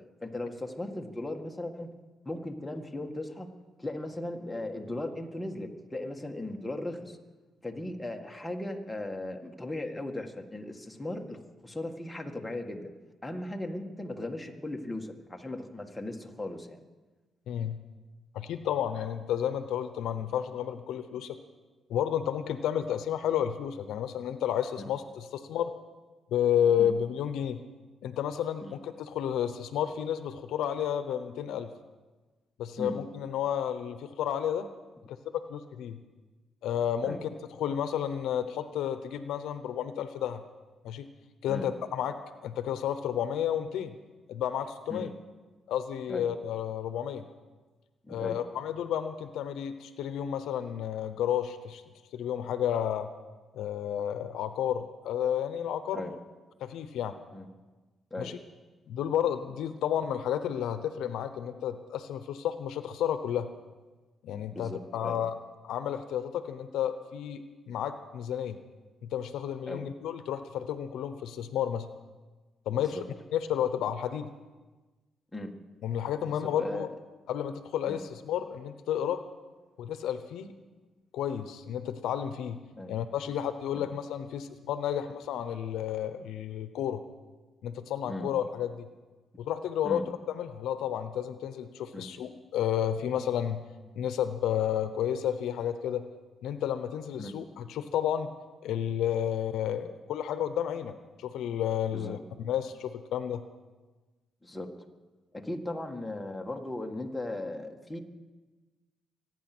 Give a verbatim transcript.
فانت لو استثمرت في دولار مثلا، ممكن تنام في يوم تصحى تلاقي مثلا آه، الدولار قيمته نزلت، تلاقي مثلا ان الدولار رخص. فدي آه، حاجه آه، طبيعي قوي تحصل. الاستثمار الخساره فيه حاجه طبيعيه جدا. اهم حاجه ان انت ما تغامرش بكل فلوسك عشان ما تخ- ما تفلسش خالص يعني. مم. اكيد طبعا، يعني انت زي ما انت قلت ما ينفعش تغامر بكل فلوسك. وبرضه انت ممكن تعمل تقسيمه حلوه لفلوسك، يعني مثلا انت لو عايز مم. تستثمر تستثمر ب- مم. بمليون جنيه، انت مثلا مم. ممكن تدخل استثمار فيه نسبه خطوره عاليه ب مئتين ألف، بس مم. ممكن ان هو اللي فيه خطوره عاليه ده يكسبك فلوس كتير. آه، ممكن ايوه. تدخل مثلا تحط تجيب مثلا ب أربعمائة ألف ذهب، ماشي، كده انت هتبقى مم. معاك، انت كده صرفت أربعمية و200، هتبقى معاك ستمية، مم. قصدي ايوه. آه، أربعمية. آه، ايوه. أربعمية دول بقى ممكن تعمل ايه؟ تشتري بيهم مثلا آه، جراج، تش- تشتري بيهم حاجة، آه، عقار، آه، يعني العقار ايوه. خفيف يعني، مم. ايوه. ماشي. دول برضه دي طبعا من الحاجات اللي هتفرق معاك ان انت تقسم الفلوس صح، مش هتخسرها كلها. يعني انت بالظبط. ايوه. هتبقى عامل احتياطاتك ان انت في معاك ميزانية، انت مش هتاخد المليون جنيه ايوه. دول تروح تفرتكهم كلهم في استثمار مثلا. طب ما يفشل، ممكن بالظبط. يفشل وهتبقى على الحديدة. مم. ومن الحاجات المهمة بالظبط. برضو آه. قبل ما تدخل اي مم. استثمار ان انت تقرا وتسأل فيه كويس، ان انت تتعلم فيه. يعني ما ايوه. ينفعش يجي حد يقول لك مم. مثلا في استثمار ناجح مثلا عن ال- الكورة، ان انت تصنع الكورة مم. والحاجات دي، وتروح تجري وراه مم. وتروح تعملها. لا طبعا، انت لازم تنزل تشوف في مم. السوق آه، في مثلا نسب آه، كويسة في حاجات كده. ان انت لما تنزل مم. السوق هتشوف طبعا ال- آه، كل حاجة قدام عينك، تشوف ال- ال- بالظبط. الناس، تشوف الكلام ده. بالظبط. اكيد طبعا. آه، برضو ان انت في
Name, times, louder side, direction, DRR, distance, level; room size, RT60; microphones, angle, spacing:
voice 1, 0.2-1.9 2.2-3.5 3.8-7.2 7.6-12.8 13.2-16.8 26.8-26.9 28.6-28.8 32.8-32.9 37.0-37.2 41.5-41.7 44.9-45.1 46.1-46.3 48.0-48.4 55.9-56.1 57.3-57.4 58.1-58.3 64.5-65.2 69.7-69.9 72.8-73.0 75.3-75.5 76.4-76.9 77.8-78.0 82.7-82.9 83.7-83.8 88.1-88.3 89.8-90.0 91.9-92.0 97.2-97.3 101.9-102.2 104.4-104.7 105.3-108.0, left 1 dB, 10° left, 2 dB, 1.8 m, -37 dB
voice 2, 17.5-17.8 18.3-21.4 21.9-25.7 26.3-27.6 28.0-31.7 32.6-34.7 35.1-35.2 35.5-36.0 36.6-37.3 37.6-40.4 40.8-41.1 41.4-42.2 42.4-43.9 44.3-45.1 45.7-47.2 48.1-51.8 52.1-53.1 53.5-56.2 56.6-57.1 58.2-58.4 58.9-63.5 64.2-65.4 65.6-68.6 69.0-71.9 72.7-73.0 73.3-74.3 75.8-76.9 77.3-79.2 79.8-80.5 81.1-82.6 82.9-87.0 87.6-88.9 89.4-93.6 93.9-96.0 96.4-98.3 98.6-103.4, left 9 dB, 80° left, 10 dB, 0.9 m, -31 dB
24.0 x 9.4 x 6.2 m, 1.2 s
cardioid pair, 90°, 0 cm